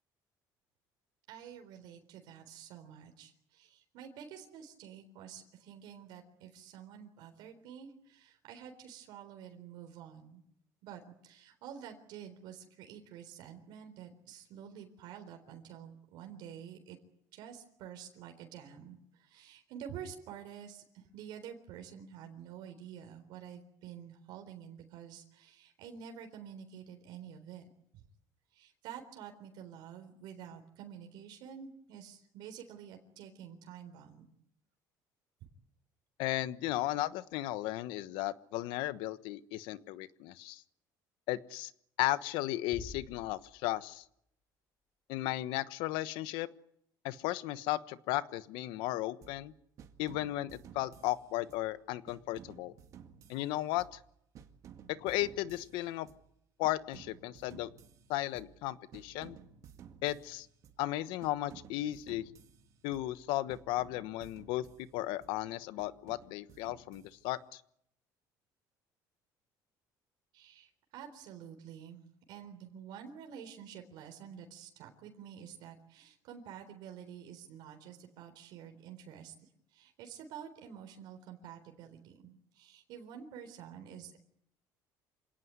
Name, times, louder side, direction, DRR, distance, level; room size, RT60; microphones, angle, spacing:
voice 1, 1.3-10.4 10.8-17.0 17.3-27.6 27.9-28.0 28.5-34.3 70.3-72.0 72.3-84.2, right 8 dB, 70° right, 4 dB, 3.9 m, -49 dB
voice 2, 36.2-40.6 41.3-41.7 42.0-44.0 45.1-46.5 47.0-49.5 50.0-52.7 53.3-54.0 54.9-56.1 56.6-57.7 58.1-59.4 60.0-60.5 60.8-62.2 62.8-64.6 64.9-67.6, left 15 dB, 85° left, 14 dB, 1.2 m, -35 dB
Bass drum, 42.7-44.2, left 4 dB, 25° left, 4.0 m, -49 dB
sound 1, 49.2-49.5 49.8-51.7 52.1-54.1 54.4-56.3 56.6-58.6 58.9-60.9 61.2-63.2 63.5-65.4 65.8-67.4, right 8 dB, 45° right, 2.1 m, -56 dB
27.0 x 18.0 x 9.7 m, 0.74 s
cardioid pair, 165°, 8 cm